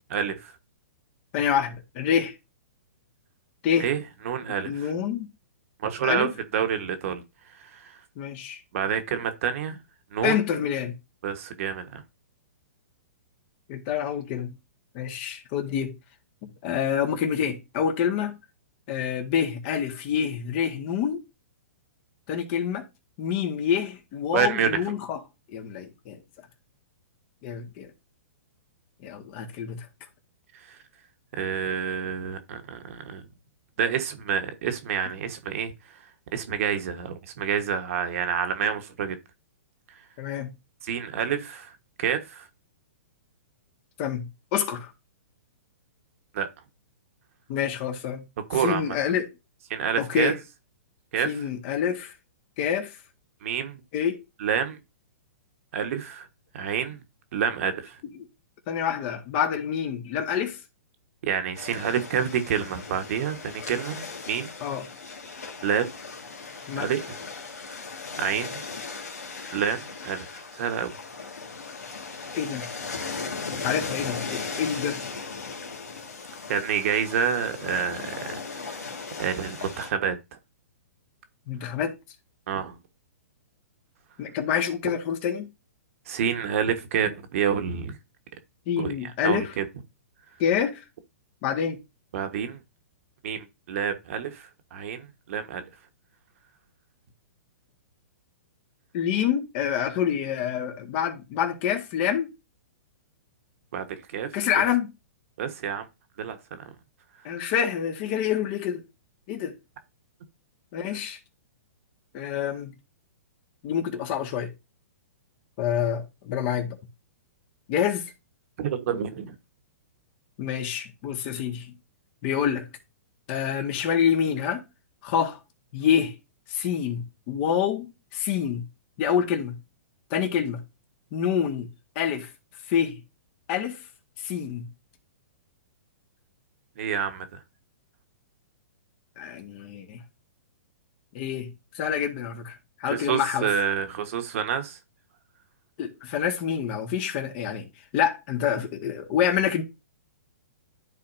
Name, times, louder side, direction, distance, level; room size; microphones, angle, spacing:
voice 1, 0.1-0.5 3.8-4.9 5.8-7.2 7.6-8.0 8.7-9.8 10.1-10.4 11.2-12.0 24.3-24.9 30.5-30.8 31.3-33.2 33.8-36.0 36.3-39.2 40.8-42.5 46.3-46.5 48.5-48.8 49.7-50.4 51.1-51.4 53.4-53.8 54.4-54.8 55.7-56.3 56.5-57.0 57.3-58.0 61.2-64.5 65.6-65.9 66.7-67.2 68.2-68.6 69.5-71.0 76.5-78.9 79.2-80.2 82.5-82.8 86.1-88.0 88.8-89.6 92.1-92.6 93.2-95.6 103.7-104.3 105.4-105.9 106.2-106.7 118.6-119.4 136.8-137.4 142.8-144.8, right 7 dB, 60° right, 1.4 m, -28 dB
voice 2, 1.3-2.3 3.6-3.9 4.6-5.3 6.0-6.3 8.2-8.6 10.2-10.9 13.7-14.5 14.9-15.9 16.4-18.3 18.9-21.2 22.3-22.8 23.2-25.2 25.5-26.2 27.4-27.9 29.0-29.8 40.2-40.5 44.0-44.9 47.5-48.2 48.6-49.3 50.0-50.3 51.2-52.1 52.6-52.9 53.9-54.2 58.7-60.6 64.6-64.8 66.7-66.9 72.3-72.7 73.6-75.0 81.5-81.9 84.2-85.5 88.7-89.5 90.4-90.8 91.4-91.8 98.9-102.3 104.3-104.9 107.2-108.8 109.3-109.5 110.7-111.2 112.1-112.7 113.6-114.5 115.6-116.8 117.7-118.0 120.4-121.7 122.2-122.7 123.3-124.6 125.0-125.4 125.7-126.1 126.5-128.6 129.0-129.5 130.1-130.6 131.1-131.7 131.9-132.3 132.7-133.0 133.5-133.8 134.2-134.7 139.2-140.0 141.1-143.5 145.8-147.7 147.9-149.6, left 8 dB, 45° left, 1.8 m, -27 dB
sound 1, 61.5-79.9, left 4 dB, 85° left, 1.9 m, -37 dB
13.0 x 4.4 x 2.7 m
hypercardioid pair, 125°, 8 cm